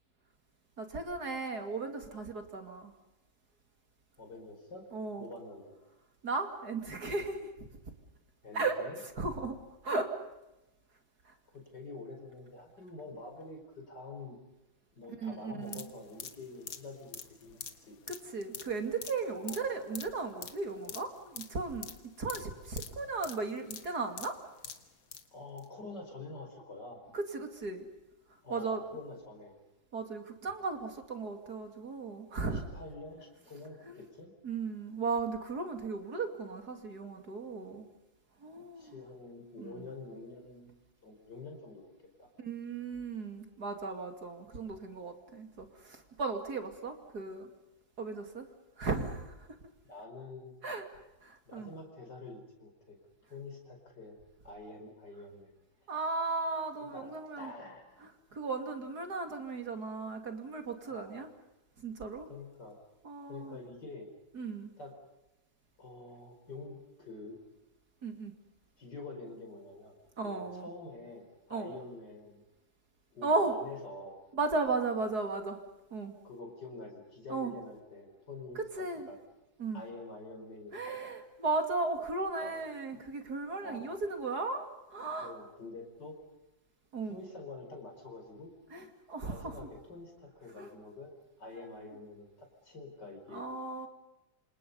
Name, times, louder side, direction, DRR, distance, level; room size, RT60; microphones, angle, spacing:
voice 1, 0.8-2.9 4.9-5.3 6.2-7.7 8.5-8.8 9.2-9.6 9.8-10.1 11.3-11.4 15.2-15.9 18.1-24.4 27.1-27.9 28.5-28.8 29.9-32.7 33.8-34.1 34.4-37.9 38.4-39.0 39.6-39.9 42.4-47.5 48.0-48.5 48.8-49.5 50.6-50.8 51.2-51.7 55.9-57.5 58.0-61.3 61.8-62.3 63.0-63.6 64.3-64.7 68.0-68.3 70.2-70.7 71.5-71.8 73.2-73.5 74.3-75.6 75.9-76.1 77.3-77.5 78.5-79.1 79.6-79.8 80.7-85.3 86.9-87.2 88.7-89.6 90.5-90.7 91.6-91.8 93.3-93.9, right 3 dB, 50° right, 5 dB, 3.1 m, -36 dB
voice 2, 4.2-4.8 5.2-5.8 8.4-9.0 11.5-14.4 14.9-18.0 19.4-19.6 25.3-27.0 28.4-29.5 32.5-34.3 38.8-41.8 42.2-42.3 49.8-50.5 51.5-53.0 53.3-54.2 54.4-55.5 56.8-58.0 60.9-61.3 62.3-62.8 63.3-64.1 64.8-65.0 65.8-67.4 68.8-70.0 70.2-72.4 73.1-74.2 76.2-78.6 79.1-79.2 79.7-81.1 82.4-82.8 83.6-83.9 85.2-86.2 87.1-88.5 89.2-93.5, left 3 dB, 55° left, 2 dB, 5.3 m, -47 dB
sound 1, 15.6-25.3 25.6-25.7, left 7 dB, 80° left, 2.3 m, -46 dB
28.0 x 27.0 x 5.5 m, 0.98 s
omnidirectional pair, 2.2 m